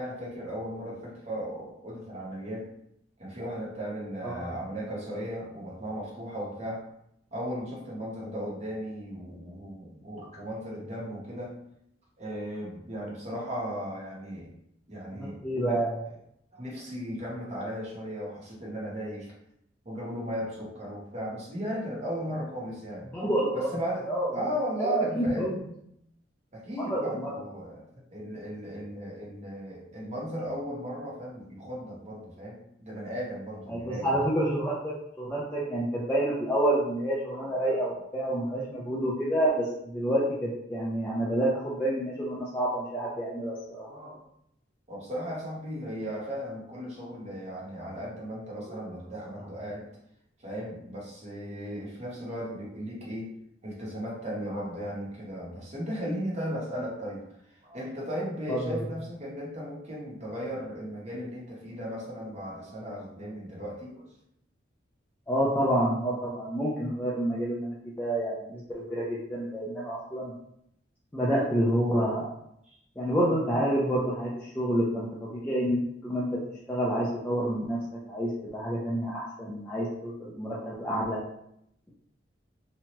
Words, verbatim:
أنا فاكر أول مرة دخلت فيها أوضة العمليات، كان في واحدة بتعمل آه، اه. عملية قيصرية وبطنها مفتوحة وبتاع. أول ما شفت المنظر ده قدامي و- و- ومنظر الدم وكده، آه، يعني بصراحة يعني عملت يعني ايه ن- بقى؟ نفسي جمت عليا شوية وحسيت إن أنا دايخ، وجابوا له مية بسكر وبتاع. بس دي يعني كانت أول مرة خالص يعني. برضه بس والله. بعد اه والله. آه والله ايوه يعني اكيد فاهم. برضه. اكيد مره غير مره. برضو. ال ال ال ال المنظر اول مره فاهم يخضك برضو فاهم، ده بني ادم برضو ايوه بس على بيموت. فكره شغلانتك شغلانتك يعني كانت باينه في الاول ان هي شغلانه رايقه وبتاع وما فيهاش مجهود وكده، بس دلوقتي كانت يعني انا بدات اخد بالي ان هي شغلانه صعبه مش اي حد يعملها الصراحه. اه. وبصراحه يا صاحبي هي فعلا كل شغل يعني على قد ما انت مثلا مرتاح برضو قاعد فاهم، بس في نفس الوقت بيكون ليك ايه التزامات تانية برضو يعني كده. بس انت خليني طيب اسالك طيب، انت طيب اتفضل. شايف نفسك ان انت ممكن تغير المجال اللي انت فيه ده مثلا بعد سنه قدام من دلوقتي؟ اه طبعا اه طبعا ممكن اغير المجال اللي انا فيه ده يعني بنسبه كبيره جدا، لان انا اصلا بدات اللي هو يعني برضو انت عارف برضو حياة الشغل، فانت طبيعي ان انت طول ما انت بتشتغل عايز تطور من نفسك، عايز تبقى حاجة تانية احسن، عايز توصل لمرتب اعلى.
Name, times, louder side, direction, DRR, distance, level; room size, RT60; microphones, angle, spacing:
voice 1, 0.0-2.7 3.2-6.8 7.3-11.5 12.2-14.5 14.9-15.8 16.5-19.3 19.8-23.1 23.5-24.1 24.3-25.8 26.5-27.8 28.1-34.2 37.3-37.8 38.4-38.6 43.9-44.2 44.9-49.9 50.4-53.3 53.6-57.2 57.6-64.1 66.0-66.1, equal, 35° right, -4 dB, 0.9 m, -36 dB
voice 2, 15.1-16.0 23.1-23.7 24.1-24.3 24.8-25.6 26.9-27.3 33.7-43.9 58.5-58.6 65.3-70.3 71.1-72.3 73.0-76.3 76.7-77.8 78.1-81.2, right 1 dB, 10° left, -8 dB, 0.4 m, -28 dB
2.9 x 2.2 x 2.9 m, 0.75 s
head